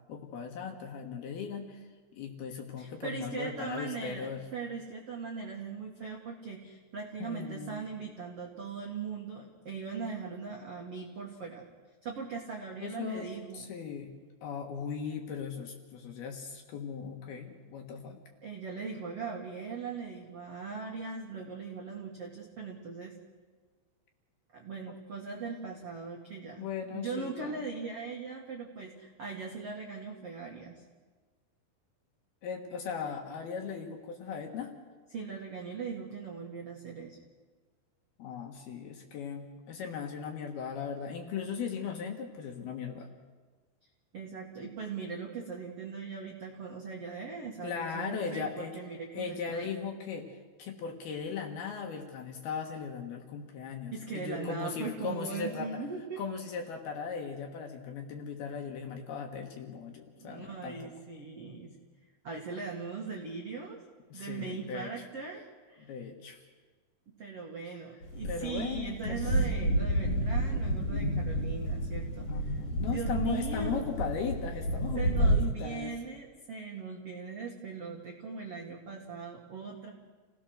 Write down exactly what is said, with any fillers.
ocupaba esa, entonces no le digan. Y pues supongo que por Pero es no que de alborotar todas maneras, avisperos. pero es que de todas maneras es muy feo porque prácticamente estaban mm, invitando a todo el mundo e iban a dejar una, a mí por fuera. O sea, porque hasta Gabriela me Eso, dijo, sí. Ah, uy, pero eso, es- eso ya es como, ok, what the fuck. ella le dijo a Gabriela, le dijo a Arias, luego le dijo a las muchachas, pero entonces, ah, bueno, cosas del pasado que ya. Bueno, Yo sí, nunca le ya. dije a ella, pero pues a ella sí la regañó fue Arias. Ed- o sea, Arias le dijo cosas a Edna. Sí, le regañó y le dijo que no volviera a hacer eso. Ah, sí, es que ese me hace una mierda, la verdad. Incluso si es inocente, pues es una mierda. Exacto, y pues mire lo que está sintiendo ella ahorita con, o sea, ella debe de saber eso Claro, muy feo, ella, porque eh, mire cómo ella está. dijo que, que porque de la nada Beltrán estaba celebrando el Es cumpleaños. que Y de la yo como nada si, fue como como si se trata, de... como si se tratara de ella para simplemente no invitarla. Yo le dije, marica, bájate del chismollo. O sea, no, Ay, tampoco. sí, sí. A veces le dan unos delirios de Sí, main de hecho, character, de hecho. pero bueno. Y Pero sí, bueno, entonces lo de, lo pues, de Beltrán, luego lo de Carolina, ¿cierto? ajá. No, Dios estamos, estamos mío, ocupaditas, estamos se nos ocupaditas. viene, se nos viene despelote como el año pasado, otra.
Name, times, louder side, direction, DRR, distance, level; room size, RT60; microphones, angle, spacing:
voice 1, 0.1-1.8 2.1-4.5 7.2-7.8 12.8-13.3 13.5-14.1 14.4-18.2 26.6-27.6 32.4-34.7 38.2-43.1 47.6-48.8 49.1-55.8 56.2-60.9 64.1-64.9 65.8-66.4 68.2-69.3 72.3-75.9, left 6 dB, 65° left, 3 dB, 2.9 m, -38 dB
voice 2, 2.8-11.6 12.0-13.7 18.4-23.1 24.5-30.8 35.1-37.2 44.1-49.8 53.9-56.2 60.1-61.7 62.2-63.8 64.1-65.9 67.2-72.6 72.9-73.9 74.9-79.9, right 5 dB, 65° right, 0 dB, 1.4 m, -40 dB
sound 1, 68.0-75.4, right 1 dB, 35° left, 3.1 m, -30 dB
29.0 x 18.0 x 6.4 m, 1.4 s
omnidirectional pair, 5.9 m